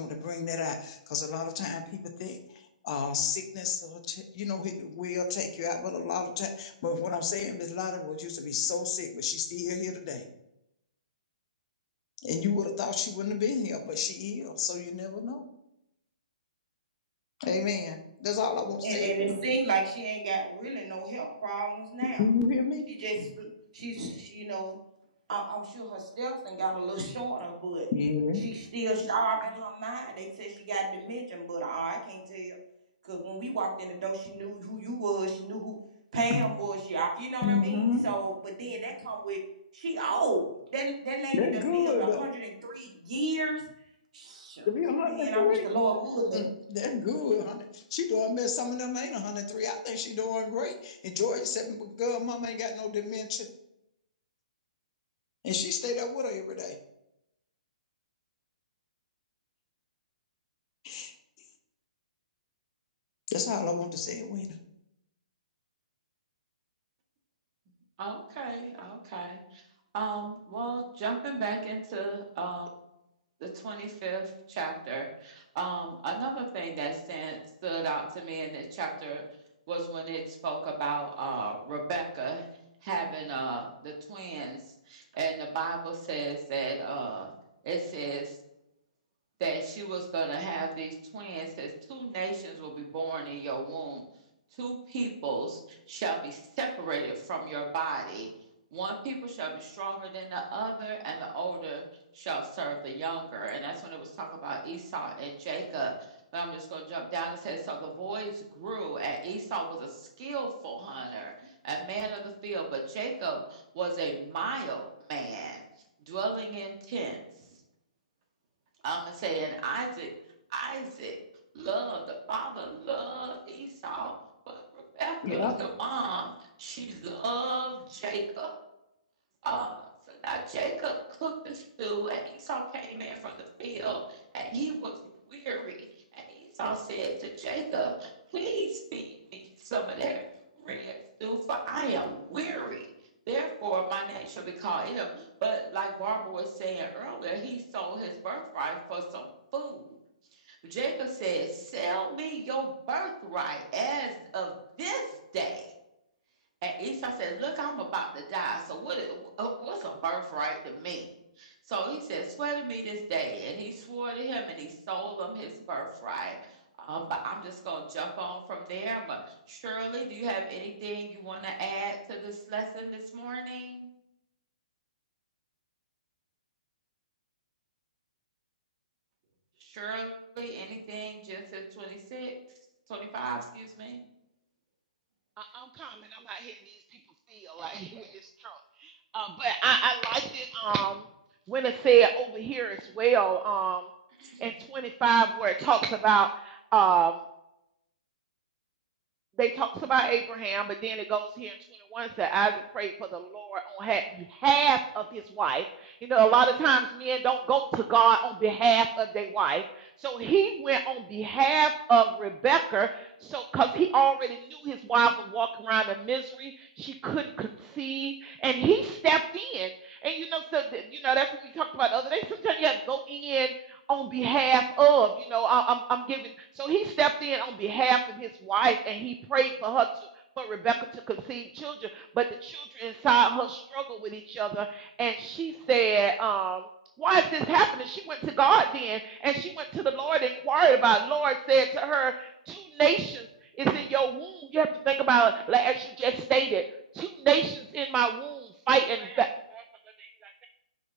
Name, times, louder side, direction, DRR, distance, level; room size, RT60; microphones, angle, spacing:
voice 1, 0.0-2.4 2.8-10.3 12.2-15.4 17.4-19.3 22.2-22.8 27.9-28.4 36.3-36.4 37.4-38.0 41.3-42.2 44.7-45.7 46.3-53.5 55.4-56.8 60.8-61.1 63.3-64.6 125.2-125.5, left 6 dB, 45° left, 6 dB, 1.0 m, -30 dB
voice 2, 18.8-22.2 23.0-23.5 23.7-24.8 25.3-27.9 28.4-32.6 33.0-35.8 36.1-39.4 39.7-43.6 44.1-44.7 45.1-46.5, right 3 dB, 60° right, 0 dB, 1.8 m, -32 dB
voice 3, 68.0-69.6 69.9-72.8 73.4-79.2 79.7-82.4 82.8-84.6 84.9-87.3 87.6-88.4 89.4-94.0 94.6-98.3 98.7-101.8 102.1-105.9 106.3-115.6 116.1-117.2 118.8-120.1 120.5-121.2 121.5-124.1 124.5-126.3 126.6-128.6 129.4-135.0 135.3-135.8 136.1-140.2 140.6-142.9 143.3-150.0 150.5-155.7 156.6-161.1 161.4-173.8 179.6-182.3 182.9-184.0 194.2-194.5, right 4 dB, 40° right, 1 dB, 1.7 m, -34 dB
voice 4, 185.4-186.8 187.3-191.0 191.5-193.8 194.4-197.1 199.4-201.5 201.9-229.9 230.4-230.7 231.1-236.6 237.0-243.3 243.6-246.6 246.9-249.3 249.5-249.6 250.0-250.1, right 7 dB, 20° right, 7 dB, 0.3 m, -26 dB
5.6 x 5.2 x 3.6 m, 0.82 s
hypercardioid pair, 130°, 4 cm